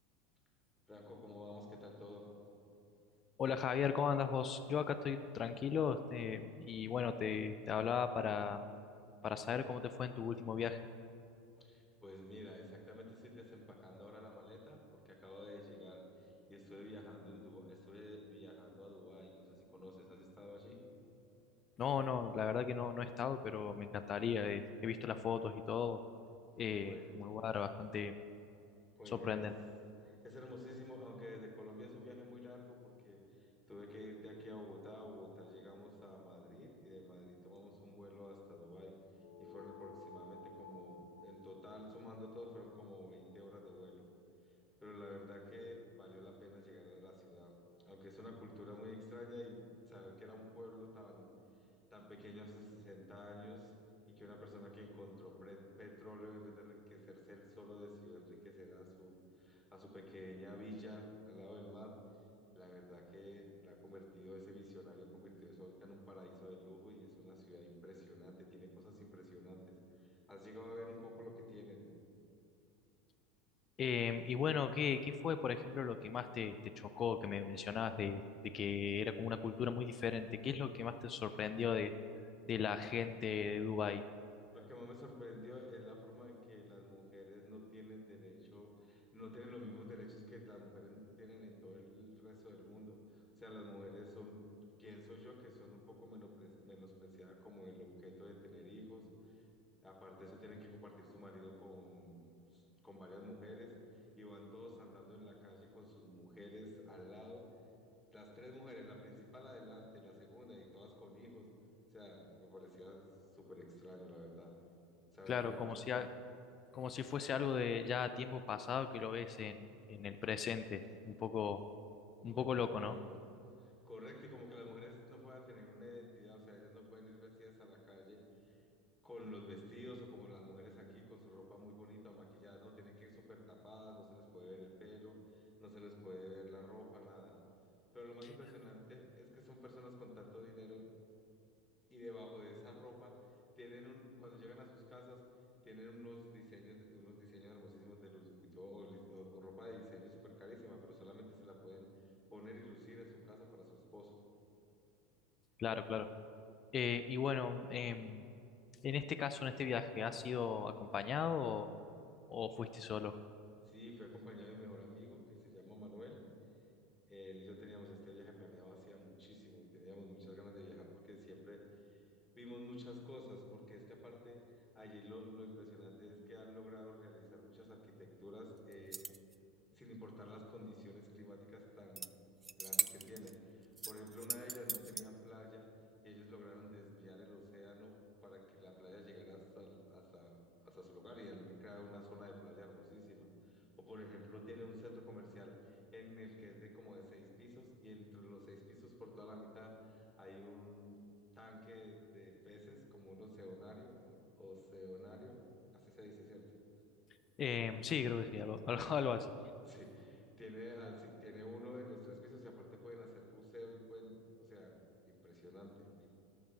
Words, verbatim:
Franco, ¿cómo vamos? ¿Qué tal todo? Hola Javier, ¿cómo andas vos? Yo acá estoy tranquilo, este, y bueno, te, te hablaba para, para saber cómo te fue en tu último viaje. Pues mira, exactamente estoy desempacando ahora la maleta porque acabo de llegar y estuve viajando en Dubái, estuve viajando a Dubái, no sé si conoces, ¿has estado allí? No, no, la verdad que no, no he estado, pero me encantaría. eh, He visto las fotos y todo. eh, un Pues, lugar bastante pues sorprendente. es, es hermosísimo, aunque desde Colombia es un viaje muy largo porque tuve que ir de aquí a Bogotá, a Bogotá llegamos a Madrid y de Madrid tomamos un vuelo hasta Dubái y fueron aproximadamente como, en total, sumando todo, fueron como veinte horas de vuelo. Pero la verdad que valió la pena llegar a la ciudad, aunque es una cultura muy extraña y saber que era un pueblo tan, tan pequeño hace sesenta años y que una persona que encontró pre- petróleo en vez de enriquecerse él solo decidió enriquecer a su, a su pequeña villa al lado del mar, la verdad que la ha convertido, ese visionario ha convertido eso ahorita en un paraíso de lujo y es una ciudad impresionante, tiene cosas impresionantes. ¿Has llegado a ver un poco lo que tienen? Eh, y bueno, ¿qué, qué fue, por ejemplo, lo que más te, te chocó, que me mencionabas de, de que era como una cultura muy diferente? ¿Qué es lo que más te sorprendió de, de la gente de Dubái? Lo que más me sorprendió es la forma en que las mujeres no tienen derecho, no tienen los mismos derechos que las mujeres tienen en todo el resto del mundo. O sea, las mujeres son, pienso yo, que son un poco menospre- menospreciadas como el objeto de tener hijos. Aparte de eso, tienen que compartir su marido con, con varias mujeres y van todos andando en la calle con sus mujeres al lado, las tres mujeres, la principal adelante, la segunda y todas con hijos. O sea, me parecía súper extraño, la verdad. Saber que Claro, como si, a- como si fuese algo de ya tiempo pasado que lo ves en, en el presente, un poco, un poco loco, ¿no? correcto, y como que las mujeres no puedan tener una identidad, o sea, ellas no pueden ir vestidas a la calle con los vestidos o como las mujeres aquí con su ropa muy bonita o maquillada, no, tienen que ir súper tapadas, no se les puede ver el pelo, no se les puede ver la ropa, nada. Pero lo más impresionante es que son personas con tanto dinero y debajo de esa ropa tienen un, cuando llegan a sus casas, tienen unos diseños, unos diseños hermosísimos de Louis Vuitton o, li- o- o ropa de diseño súper carísima, pero solamente se la pueden poner y lucir en su casa para su esposo. Claro, claro. Eh, y bueno, em, en este caso, en este viaje, ¿has sido acompañado o, o fuiste solo? Sí, fui acompañado de mi mejor amigo que se llama Manuel. Él y yo teníamos este viaje planeado hacía muchísimo y teníamos muchas ganas de viajar porque siempre vimos muchas cosas, porque es que aparte allí lo, lo impresionante es que han logrado realizar muchas arquitecturas eh, sin importar las condiciones climáticas tan grandes que tienen. Por ejemplo, una de ellas no tenía playa y ellos lograron desviar el océano para que la playa llegara hasta, el- hasta, hasta su lugar y han creado una zona de playa hermosísima. O por ejemplo, tiene un centro comercial en el que es de como de seis pisos y entre los seis pisos por toda la mitad hay un tanque de peces como un oceanario, oceanario, así se dice, ¿cierto? Em, sí, creo que sí, algo, algo, algo así. Sí, tiene, así- tiene uno en los tres pisos y aparte pueden hacer buceo y pueden, o sea, impresionante.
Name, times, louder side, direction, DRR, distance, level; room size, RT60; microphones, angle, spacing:
voice 1, 0.9-2.3 11.6-20.8 26.8-27.1 29.0-29.5 30.0-38.9 39.4-44.1 44.8-47.6 47.9-51.3 51.6-53.7 54.1-62.0 62.5-71.9 84.5-94.5 94.8-99.4 99.8-102.3 102.5-107.4 108.1-111.5 111.9-113.1 113.3-114.5 115.1-115.7 122.3-123.0 123.6-128.6 129.0-137.3 137.9-140.9 141.9-143.1 143.6-145.2 145.6-154.1 163.6-166.2 167.1-172.0 172.3-179.0 179.7-182.1 182.6-185.7 186.0-201.0 201.3-205.4 205.7-206.4 209.6-214.8 215.1-215.9, left 1 dB, 10° left, 0 dB, 3.5 m, -52 dB
voice 2, 3.4-8.6 9.2-10.8 21.8-26.0 26.6-28.1 29.2-29.5 73.8-81.9 82.5-84.0 115.3-116.1 116.7-119.6 119.9-121.6 122.2-123.0 155.6-156.1 156.7-158.2 158.8-161.7 162.3-163.2 207.4-209.3, left 7 dB, 35° left, 11 dB, 0.6 m, -37 dB
sound 1, 39.2-44.0, left 3 dB, 70° left, 1.9 m, -56 dB
sound 2, 178.7-179.4 182.0-182.1 182.4-183.3 183.8-185.0, right 5 dB, 20° right, 0.4 m, -39 dB
13.5 x 12.0 x 4.8 m, 2.7 s
hypercardioid pair, 80°, 0 cm